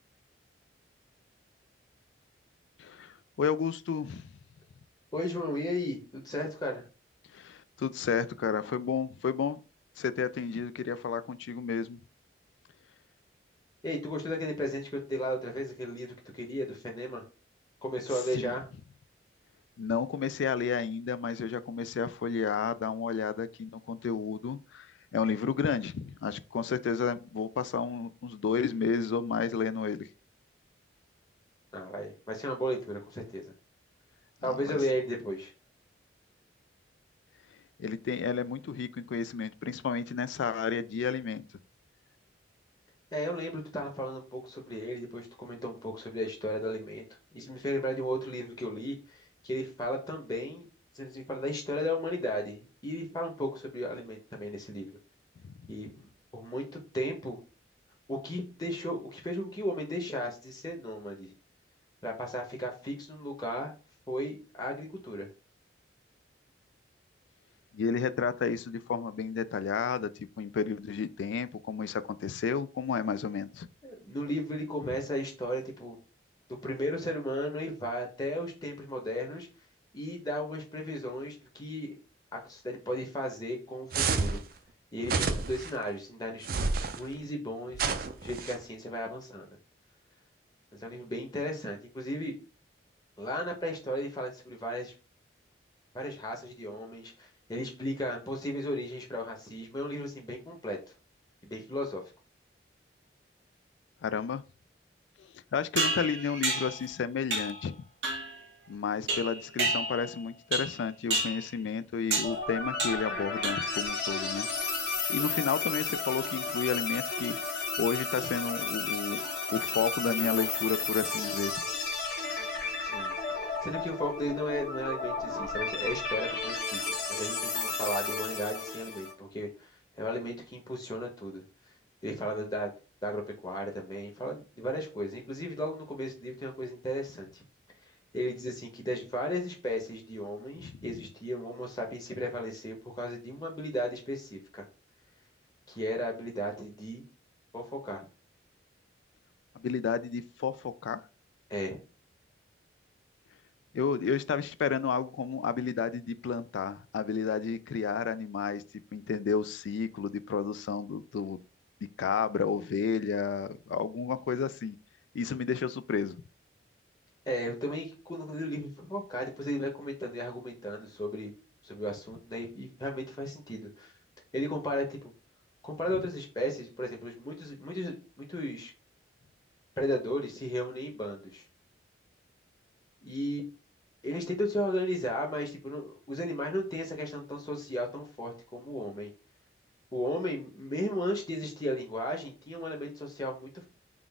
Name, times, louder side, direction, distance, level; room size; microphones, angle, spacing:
voice 1, 2.8-4.3 7.3-9.6 10.0-12.0 18.3-18.5 19.8-24.9 25.1-30.1 34.4-34.8 37.8-41.4 55.4-55.5 67.7-73.7 104.0-104.4 105.2-107.8 108.7-114.5 115.1-119.2 119.5-121.5 140.6-140.9 149.6-151.0 153.7-158.6 158.9-161.4 162.0-164.8 165.1-166.2, left 6 dB, 80° left, 0.3 m, -31 dB
voice 2, 5.1-6.8 13.8-17.2 17.8-18.7 31.7-33.5 34.4-35.5 43.1-47.0 47.3-50.7 50.9-54.9 55.7-57.4 58.1-61.3 62.0-63.7 64.1-65.3 73.8-76.0 76.6-79.5 79.9-81.9 82.3-84.4 84.9-86.5 87.0-87.8 88.2-89.6 90.7-92.3 93.2-94.9 95.9-100.8 101.4-102.0 122.8-129.7 130.0-131.4 132.0-132.7 133.0-137.4 138.1-144.6 145.7-147.0 147.5-148.0 151.5-151.8 167.3-171.3 171.6-173.9 174.3-175.1 175.6-178.7 179.8-181.4 183.0-183.4 184.0-189.1 189.9-193.7, equal, 20° left, 0.9 m, -35 dB
sound 1, 83.9-84.4 85.0-85.7 86.4-87.0 87.7-88.6, right 4 dB, 50° right, 0.4 m, -29 dB
sound 2, 105.8-106.9 107.3-107.6 108.0-108.4 109.1-110.2 110.5-110.8 111.1-111.5 112.1-112.4 112.8-113.1 113.4-113.9, right 2 dB, 85° right, 1.3 m, -31 dB
sound 3, 112.2-129.1, left 4 dB, 55° left, 1.0 m, -33 dB
3.8 x 2.5 x 3.5 m
head